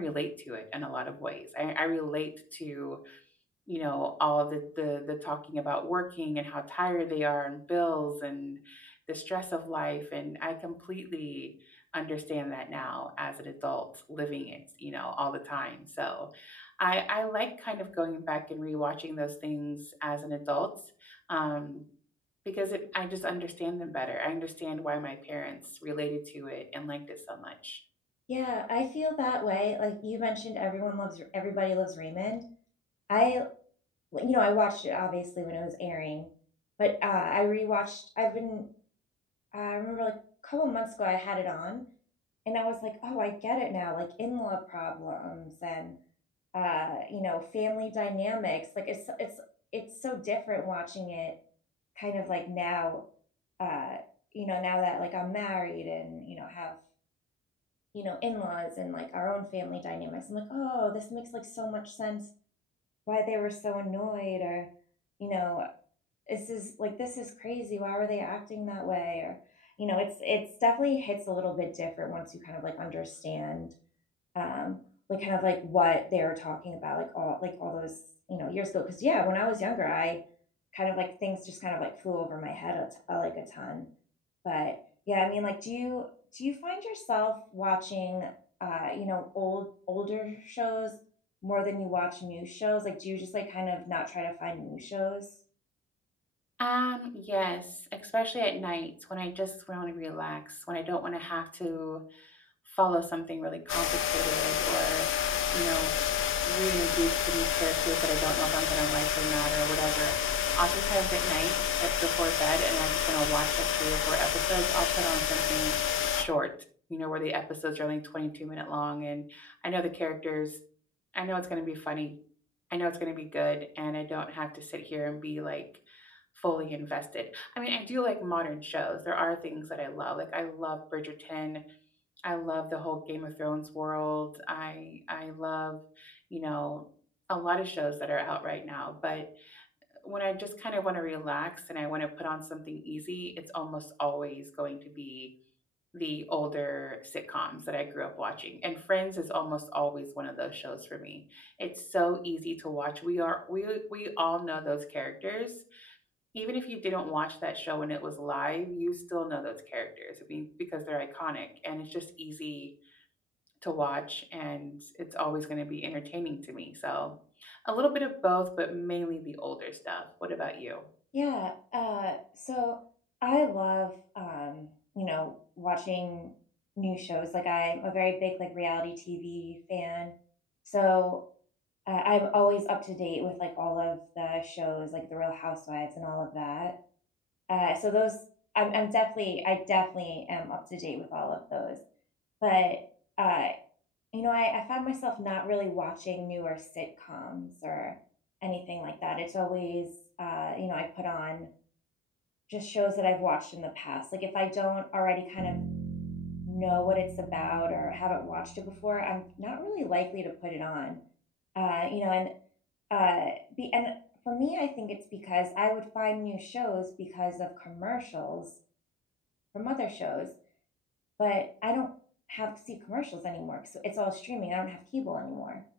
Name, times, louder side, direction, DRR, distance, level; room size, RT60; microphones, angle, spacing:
voice 1, 0.0-3.2 3.7-20.7 21.0-21.8 22.4-27.8 96.6-105.9 106.4-116.5 116.9-120.6 121.1-122.1 122.7-131.6 132.2-136.8 137.3-139.7 140.0-145.3 145.9-156.0 156.3-160.4 160.7-162.7 163.6-167.1 167.4-170.8, equal, 10° left, 1 dB, 3.2 m, -34 dB
voice 2, 28.3-32.4 33.1-33.4 34.1-36.3 36.8-38.6 39.5-40.1 40.4-41.8 42.5-45.9 46.5-48.6 48.8-49.3 49.7-51.3 52.0-53.0 53.6-54.0 54.3-56.7 57.9-62.2 63.1-64.7 65.2-65.7 66.3-69.3 69.6-73.7 74.3-74.8 75.1-77.9 78.3-80.2 80.7-83.8 84.4-84.7 85.1-86.1 86.3-88.3 88.6-90.9 91.4-95.2 171.1-172.2 172.4-172.7 173.2-174.7 175.0-175.3 175.6-176.3 176.8-180.1 180.7-181.2 181.9-186.7 187.5-188.1 188.5-191.8 192.4-192.8 193.2-193.6 194.1-197.9 198.4-199.9 200.2-201.5 202.5-205.5 206.5-211.0 211.5-212.3 212.9-213.9 214.3-215.0 215.2-218.4 219.5-220.3 221.2-221.9 222.3-223.6 223.9-225.6, left 3 dB, 40° left, 4 dB, 1.3 m, -31 dB
sound 1, 103.7-116.2, left 9 dB, 90° left, 1.3 m, -29 dB
sound 2, 205.4-209.3, right 5 dB, 75° right, 2.6 m, -40 dB
12.5 x 5.8 x 3.4 m, 0.43 s
cardioid pair, 90°, 20 cm